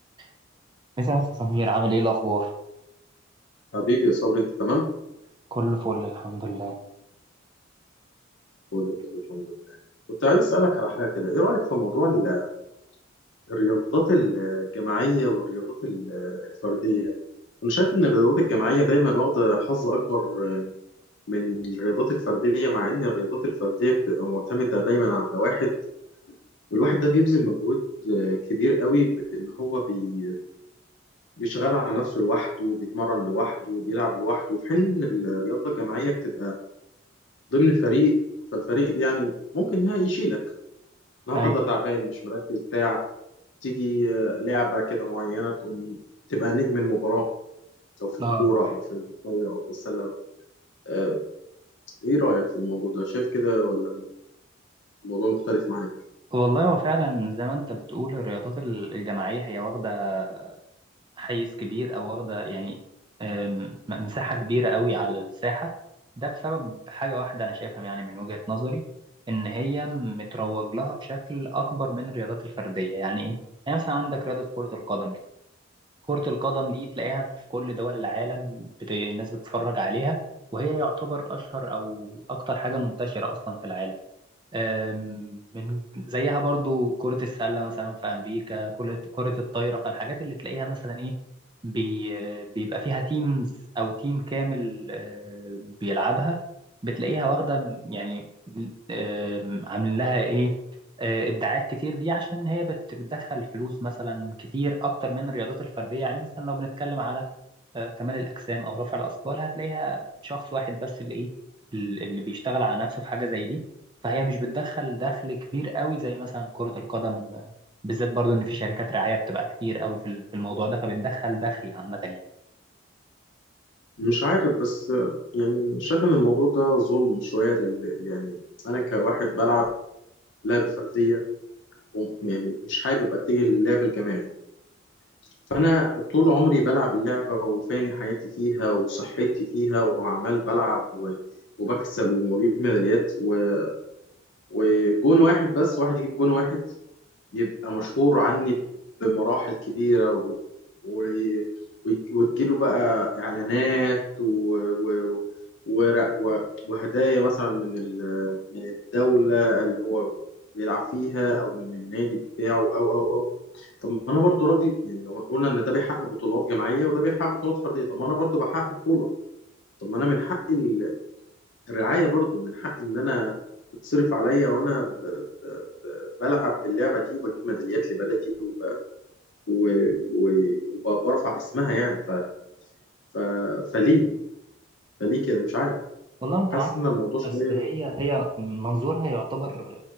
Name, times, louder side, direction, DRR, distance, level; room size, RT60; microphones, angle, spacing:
voice 1, 1.0-2.5 5.5-6.8 41.3-41.5 48.2-48.5 56.3-60.6 61.2-62.8 63.2-65.7 66.2-68.8 69.3-73.4 73.7-75.2 76.1-80.2 80.5-84.0 84.5-91.2 91.6-96.4 96.8-100.6 101.0-107.2 107.7-111.3 111.7-113.6 114.0-117.4 117.8-122.2 186.2-186.7 187.2-189.8, right 1 dB, 25° right, 2 dB, 0.4 m, -28 dB
voice 2, 3.7-4.8 8.7-9.8 10.2-12.4 13.5-17.1 17.6-20.7 21.3-25.7 26.7-27.8 28.0-30.4 31.4-36.5 37.5-38.1 38.5-40.4 41.3-43.0 43.6-46.0 46.3-47.3 48.0-48.1 48.4-50.1 50.9-51.2 52.0-54.1 55.0-55.9 124.0-129.6 130.4-131.2 131.9-134.3 135.5-141.2 141.6-143.7 144.5-146.6 147.3-148.6 149.0-150.4 150.8-151.4 151.8-155.2 155.7-160.1 160.5-163.2 163.5-169.1 169.8-170.9 171.7-173.3 173.8-178.8 179.5-182.2 183.1-184.1 185.0-185.7 186.5-187.7, equal, 65° left, -1 dB, 0.6 m, -24 dB
4.4 x 2.4 x 4.4 m, 0.85 s
head